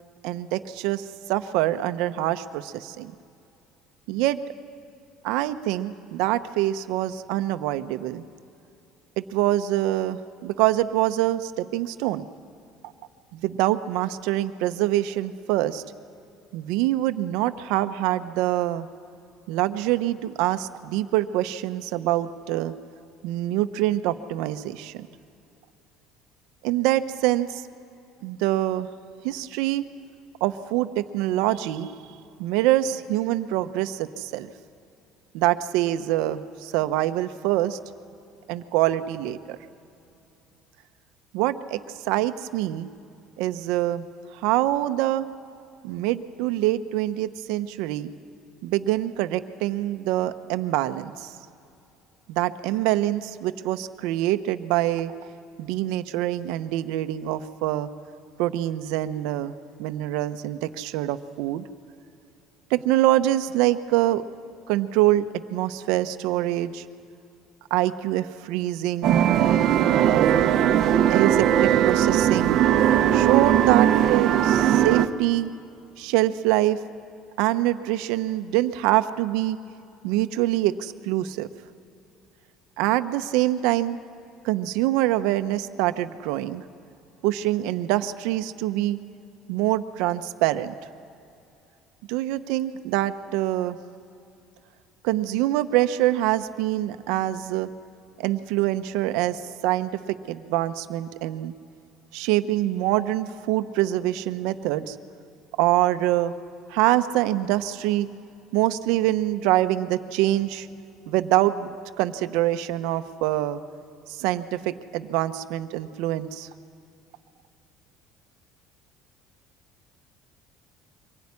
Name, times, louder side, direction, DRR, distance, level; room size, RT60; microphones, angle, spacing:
voice 1, 0.2-3.1 4.1-4.4 5.2-8.2 9.2-12.3 13.3-15.8 16.5-18.9 19.5-22.7 23.2-25.1 26.6-27.6 28.2-28.9 29.2-29.9 30.4-31.9 32.4-34.5 35.3-37.8 38.5-39.6 41.3-42.9 43.4-44.1 44.3-45.3 45.8-48.1 48.6-51.4 52.3-55.1 55.6-57.9 58.4-59.5 59.8-61.6 62.7-64.2 64.7-65.2 65.5-66.8 67.7-69.2 69.6-70.5 71.1-72.6 73.1-75.5 76.0-76.8 77.4-79.6 80.0-81.5 82.8-84.0 84.4-86.6 87.2-89.0 89.5-90.7 92.1-93.8 95.0-97.7 98.2-101.5 102.1-105.0 105.6-106.3 106.7-108.1 108.5-110.7 111.1-113.6 114.1-116.5, right 14 dB, 85° right, 11 dB, 0.9 m, -25 dB
sound 1, 69.0-75.1, right 10 dB, 55° right, 1.0 m, -19 dB
24.0 x 16.5 x 9.7 m, 2.7 s
cardioid pair, 125°, 0 cm